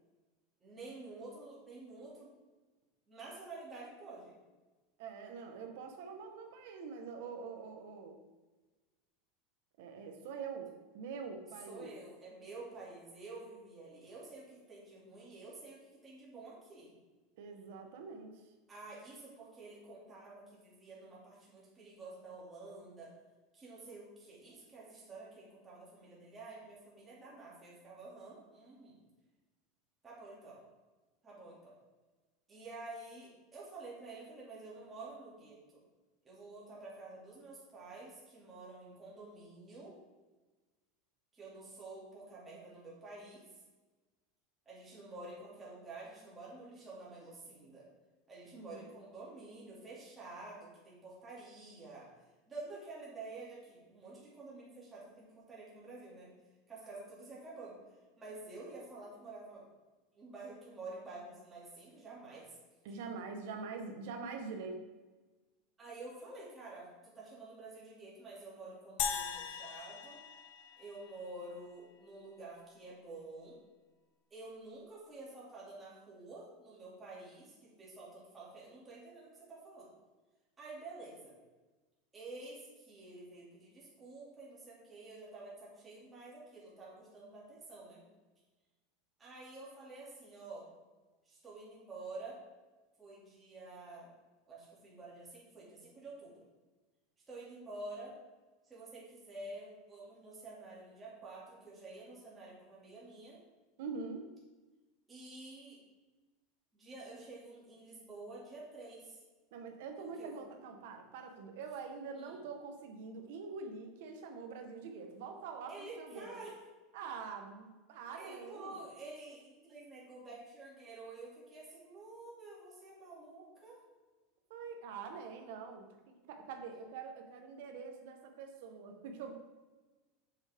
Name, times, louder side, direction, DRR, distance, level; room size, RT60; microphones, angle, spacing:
voice 1, 0.6-2.3 3.1-4.4 11.7-16.9 18.7-23.1 23.5-29.0 30.0-30.6 31.2-31.7 32.5-35.8 36.2-40.0 41.3-43.5 44.7-47.8 48.3-52.1 52.5-56.3 56.7-57.8 58.2-59.6 60.1-62.6 65.8-70.2 70.8-73.6 74.3-79.9 80.6-81.3 82.1-88.0 89.2-90.7 91.2-92.4 93.0-94.1 94.5-96.4 97.3-98.1 98.6-103.4 105.1-105.8 106.7-109.2 110.0-110.4 112.1-112.4 115.7-116.6 118.1-123.8, right 2 dB, 15° right, -6 dB, 2.6 m, -49 dB
voice 2, 5.0-8.2 9.8-11.9 17.4-18.4 48.5-48.9 62.8-64.8 103.8-104.3 109.5-116.3 116.9-118.8 124.5-129.4, right 5 dB, 65° right, 4 dB, 1.3 m, -45 dB
sound 1, 69.0-71.4, left 7 dB, 50° left, 0.7 m, -39 dB
7.2 x 7.2 x 3.7 m, 1.2 s
supercardioid pair, 165°, 0 cm